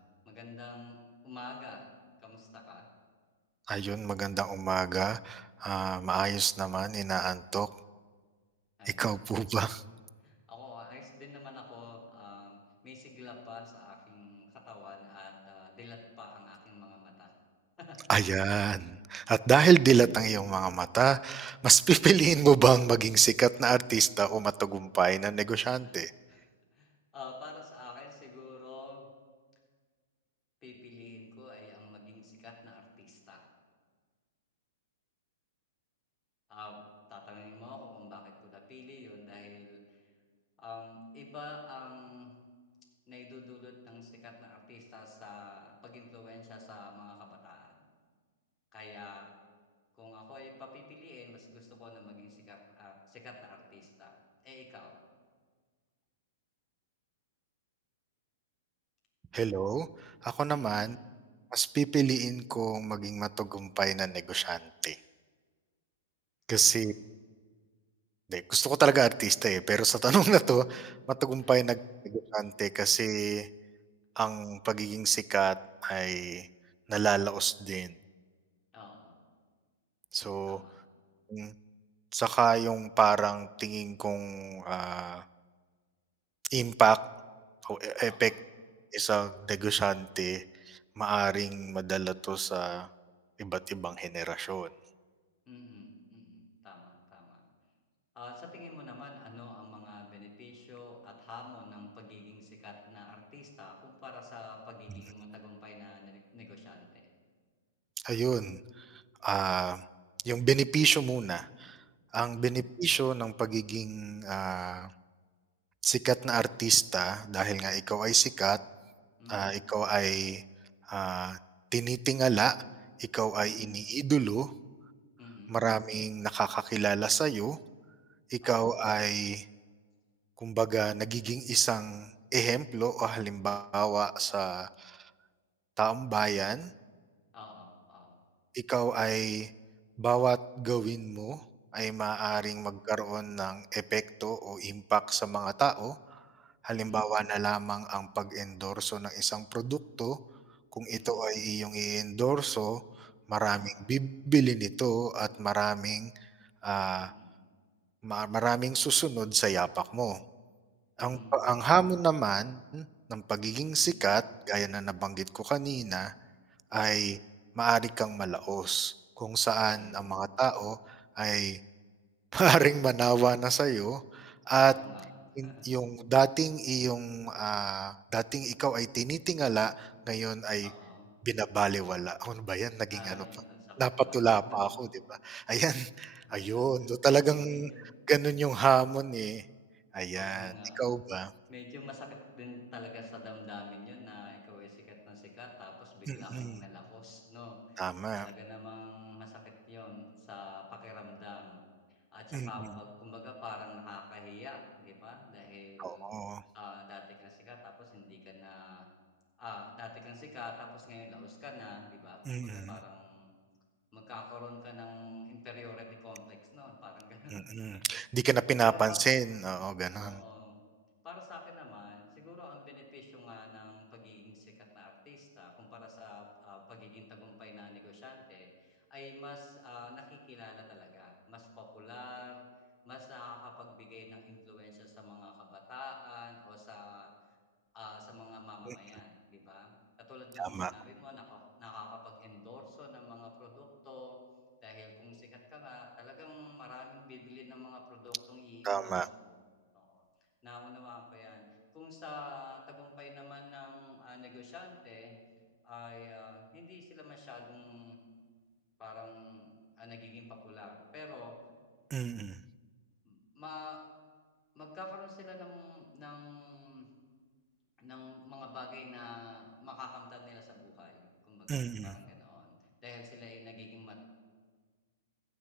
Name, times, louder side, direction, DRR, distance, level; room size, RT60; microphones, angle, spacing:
voice 1, 0.3-1.9 2.2-2.9 8.8-9.2 10.2-17.3 17.8-18.0 22.0-22.1 24.8-24.9 25.8-26.0 26.3-26.4 26.7-29.1 30.6-33.5 36.5-40.1 40.6-42.4 43.1-47.9 48.7-49.3 49.9-55.0 60.5-60.9 66.5-67.0 71.4-71.5 78.7-79.2 80.5-80.8 88.0-88.4 95.5-97.4 98.1-107.1 112.4-112.7 119.2-119.7 123.4-123.8 125.2-125.6 128.4-128.7 137.3-138.2 142.3-142.6 146.7-147.1 150.9-151.3 153.4-153.7 157.0-157.3 161.0-161.8 163.8-164.2 166.7-167.0 169.7-170.3 174.7-175.1 175.3-175.7 180.6-181.1 182.9-184.6 186.2-187.9 190.1-190.8 191.5-201.6 201.9-206.1 206.5-208.9 209.4-213.3 213.9-217.8 218.1-218.3 218.6-219.0 220.0-220.6 221.0-232.4 232.9-237.1 237.7-244.2 244.6-249.4 249.7-250.0 250.4-255.2 255.6-258.0 258.8-261.4 263.0-263.9 264.6-266.9 267.8-274.0, left 3 dB, 20° left, -2 dB, 3.6 m, -48 dB
voice 2, 3.7-7.7 8.9-9.8 18.1-26.1 59.3-61.0 61.5-65.0 66.5-66.9 68.3-71.8 72.0-73.5 74.2-75.6 75.8-76.5 76.9-78.0 80.1-80.6 81.3-81.5 82.1-85.2 86.5-87.0 87.6-88.3 88.9-92.9 93.4-94.7 108.0-108.8 109.2-109.8 110.2-111.8 112.1-114.9 115.8-118.6 119.3-120.4 120.9-121.4 121.7-122.6 123.0-124.5 125.5-127.6 128.3-129.4 130.4-135.0 135.8-136.7 138.5-139.5 140.0-141.4 141.7-146.2 146.6-150.2 150.8-156.1 156.6-157.1 158.0-160.2 161.0-166.1 166.7-167.2 167.6-171.6 172.3-174.7 175.4-180.7 181.2-183.1 183.8-187.7 188.1-189.4 189.9-191.3 196.1-196.5 197.8-198.3 202.3-202.5 205.8-206.4 212.3-212.8 217.3-220.1 238.7-238.8 240.4-240.7 248.6-249.1 261.9-262.3 271.5-271.9, right 7 dB, 20° right, 19 dB, 0.4 m, -29 dB
15.0 x 7.3 x 8.9 m, 1.5 s
hypercardioid pair, 120°, 0 cm